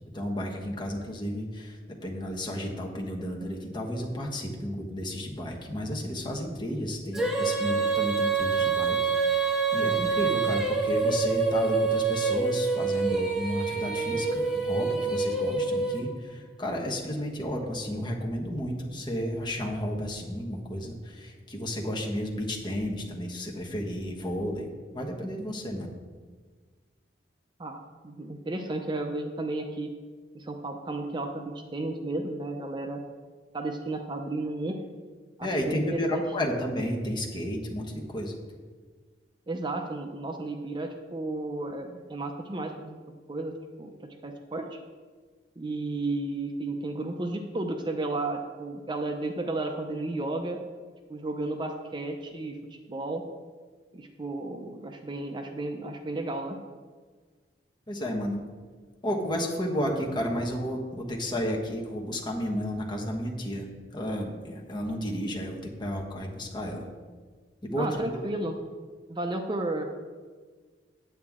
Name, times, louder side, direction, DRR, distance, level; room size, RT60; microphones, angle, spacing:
voice 1, 0.1-24.7 24.9-25.9 35.4-38.3 57.9-58.4 59.0-63.7 63.9-66.9 67.6-68.3, equal, 25° left, 0 dB, 1.3 m, -32 dB
Female singing, 7.1-16.3, right 4 dB, 5° right, 1.2 m, -26 dB
voice 2, 28.0-29.9 30.3-33.0 33.5-34.8 35.4-36.2 39.5-43.0 43.3-43.9 44.2-44.8 45.6-50.6 51.1-52.6 52.9-53.2 53.9-56.6 67.8-68.6 69.1-69.8, right 2 dB, 25° right, 4 dB, 0.5 m, -33 dB
9.1 x 8.6 x 3.6 m, 1.5 s
head